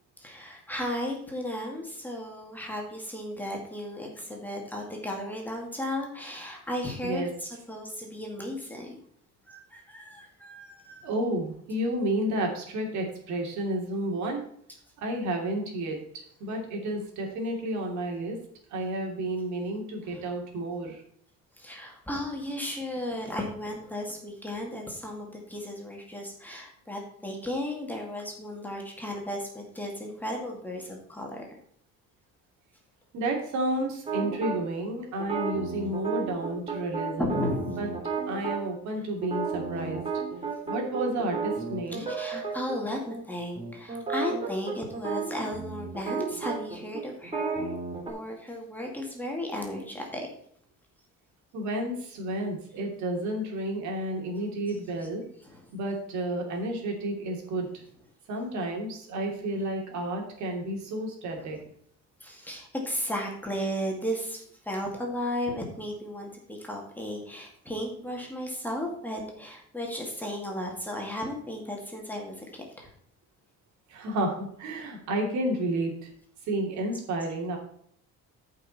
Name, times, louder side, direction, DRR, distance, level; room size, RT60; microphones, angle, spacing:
voice 1, 0.2-9.0 9.5-11.1 20.0-20.3 21.6-31.4 37.2-37.8 41.9-47.8 48.1-50.3 55.4-55.6 61.3-61.5 62.2-72.9, left 1 dB, 5° left, 0 dB, 2.0 m, -35 dB
voice 2, 11.0-14.4 15.0-18.4 18.7-21.0 33.1-37.4 37.8-37.9 38.3-40.0 40.7-42.1 51.5-55.2 55.7-57.7 58.3-61.6 73.9-76.1 76.5-77.6, right 1 dB, 75° right, 1 dB, 2.8 m, -31 dB
sound 1, 34.1-34.6 35.2-38.6 39.2-42.8 43.1-43.2 43.6-48.1, right 5 dB, 20° right, 2.6 m, -33 dB
13.5 x 5.6 x 4.1 m, 0.65 s
cardioid pair, 155°, 29 cm